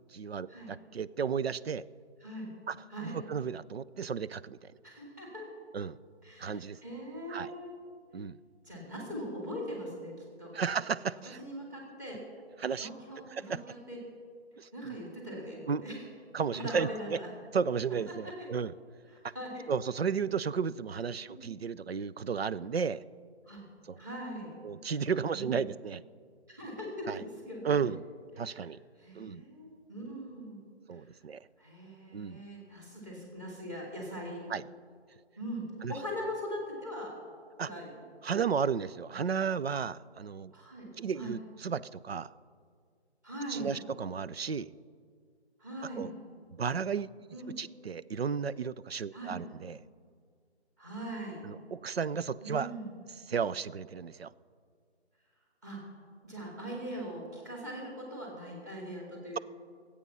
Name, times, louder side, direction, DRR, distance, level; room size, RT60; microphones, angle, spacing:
voice 1, 0.1-1.8 2.7-2.8 3.0-4.7 5.7-6.0 6.4-6.8 7.3-7.5 8.1-8.4 10.5-11.4 12.6-12.9 13.3-13.6 14.6-15.0 15.7-15.8 16.3-17.2 17.5-18.7 19.7-23.0 23.9-24.0 24.6-26.0 27.1-27.2 27.6-28.0 28.4-28.8 29.1-29.4 30.9-31.5 32.1-32.4 34.5-34.6 35.8-35.9 37.6-37.7 38.2-40.5 41.0-42.3 43.5-44.7 46.0-46.1 46.6-47.1 47.6-49.8 51.4-52.7 53.3-54.3, right 6 dB, 65° right, 16 dB, 0.5 m, -33 dB
voice 2, 2.2-2.5 2.9-3.2 4.8-5.5 6.2-7.7 8.6-10.1 10.4-10.5 11.4-12.2 12.8-14.0 14.7-16.0 16.5-17.3 18.4-18.5 19.1-19.6 21.3-21.4 23.4-23.7 24.0-24.6 25.3-25.6 26.5-27.1 27.5-27.9 28.4-28.7 29.0-30.6 30.9-31.1 31.6-34.5 35.4-37.1 37.6-37.9 39.1-39.2 40.5-40.9 41.2-41.3 43.2-43.7 45.6-46.1 47.3-47.5 49.1-49.4 50.8-51.4 52.4-52.9 55.6-55.8 56.2-59.4, equal, 15° right, -4 dB, 2.4 m, -41 dB
23.0 x 8.6 x 5.5 m, 2.1 s
hypercardioid pair, 175°, 33 cm